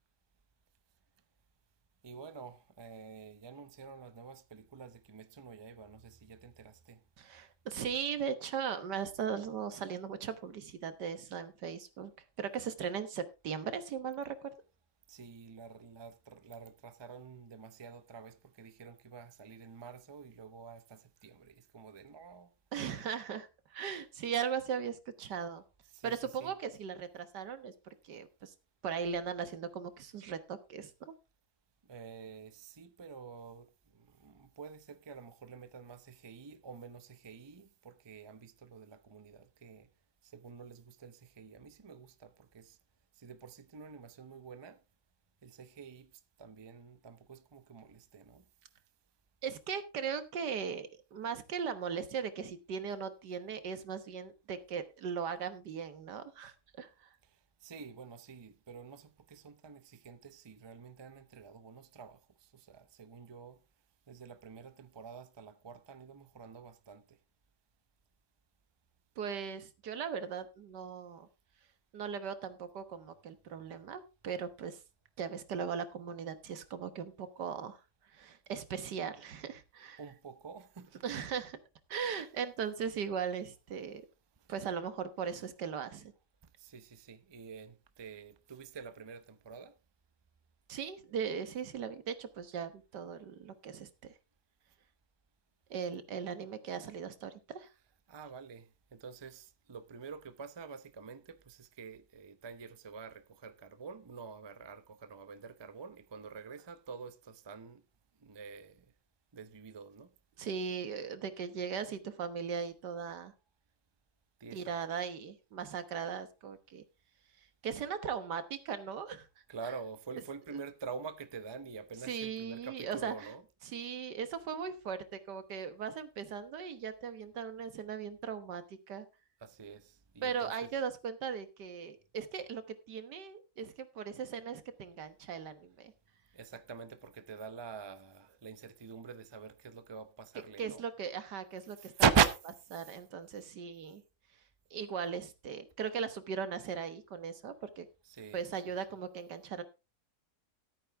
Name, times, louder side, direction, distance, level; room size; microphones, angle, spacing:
voice 1, 2.0-7.0 15.1-22.5 25.9-26.1 26.4-26.5 31.9-39.9 40.3-42.8 43.2-44.8 45.4-46.1 46.4-48.4 57.6-62.2 62.5-63.6 64.1-67.2 80.0-81.2 86.6-89.7 98.1-107.8 108.2-108.9 109.3-110.1 114.4-114.7 119.5-123.4 129.4-130.5 136.3-140.8 141.8-142.3 148.1-148.4, right 6 dB, 30° right, 0.5 m, -42 dB
voice 2, 7.2-12.1 12.4-14.5 22.7-25.6 26.0-27.7 28.0-28.5 28.8-31.1 49.4-57.1 69.2-71.3 71.9-74.8 75.2-77.8 78.1-80.0 81.0-81.6 81.9-84.0 84.5-86.1 90.7-93.9 95.7-97.7 110.4-113.3 114.5-116.8 117.6-119.3 120.5-120.6 122.0-123.3 123.6-129.1 130.2-132.6 132.9-135.9 140.6-141.9 142.7-144.0 144.7-147.9 148.3-149.6, right 7 dB, 85° right, 1.8 m, -38 dB
14.0 x 8.8 x 3.5 m
omnidirectional pair, 1.8 m